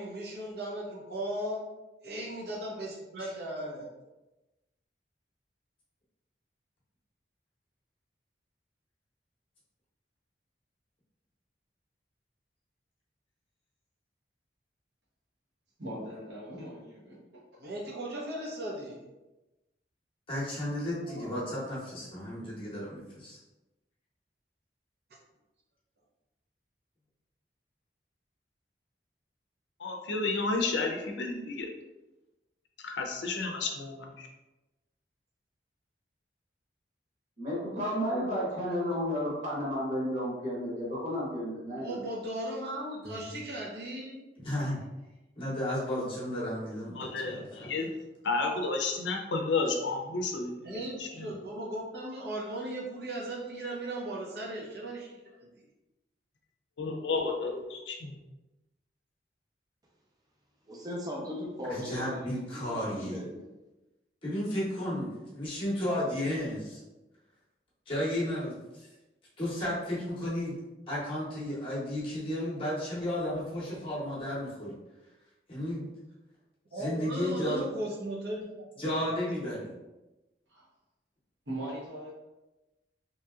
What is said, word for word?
میشوندمت رو پام، ای میزدم به صورت دهنه. مادر قهوه. مهدی کجا فرستادی؟ بک چنلت دیگه، واتساپ نفرستم، همینجا دیگه دارم میفرستم. مافیا به این های شریفی بدید دیگه، خسته شدیم از شما. مهدی تو هم نهید بک چنل اون یارو فن من داری به اون پی ام بدی، به خودم پی ام بده. او با دارا محمود داشتی کردی؟ نه ده از بازجون دارم میدونم. آره یه قرار بود آشتی نکنیم داشت، آمبول شدیم. این شد بابا، گفتم این آلمان یه پولی ازت میگیرم میرم بالا سرش، چرا آشتی کردی؟ برو بابا چی؟ حسین سام تو تو پارسال عجب بیکاریه. ببین فکر کن میشیم تو آدینس جای اینا دو ساعت فکر میکنی اکانت آیدی یکی دیگه، بعدش هم یه آدم فوش فارمادر میخوری. یعنی زندگی جالبی داری. مانیتور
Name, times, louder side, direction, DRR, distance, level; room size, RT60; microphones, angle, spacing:
voice 1, 0.0-1.7 2.0-3.9 17.6-19.0 21.1-21.3 41.8-44.3 50.6-55.1 55.5-55.7 76.7-78.5 79.0-79.1, right 1 dB, 65° right, -2 dB, 0.7 m, -37 dB
voice 2, 15.8-17.2 17.5-17.6 80.5-80.7 81.4-82.1, right 1 dB, 85° right, -5 dB, 1.1 m, -40 dB
voice 3, 20.3-23.4 43.0-43.2 44.4-44.8 45.4-47.7 61.7-63.2 64.2-66.8 67.9-68.9 69.4-70.6 70.9-74.8 75.5-75.9 76.8-77.6 78.8-79.7, left 1 dB, 30° left, -7 dB, 0.8 m, -33 dB
voice 4, 29.8-31.7 32.8-34.3 46.9-47.9 48.2-50.7 51.0-51.3 56.8-58.2, left 3 dB, 90° left, 2 dB, 0.5 m, -31 dB
voice 5, 37.4-42.0, equal, 45° right, -7 dB, 1.1 m, -32 dB
voice 6, 60.7-63.4, left 1 dB, 20° right, -2 dB, 0.5 m, -38 dB
3.0 x 2.7 x 2.3 m, 1.0 s
head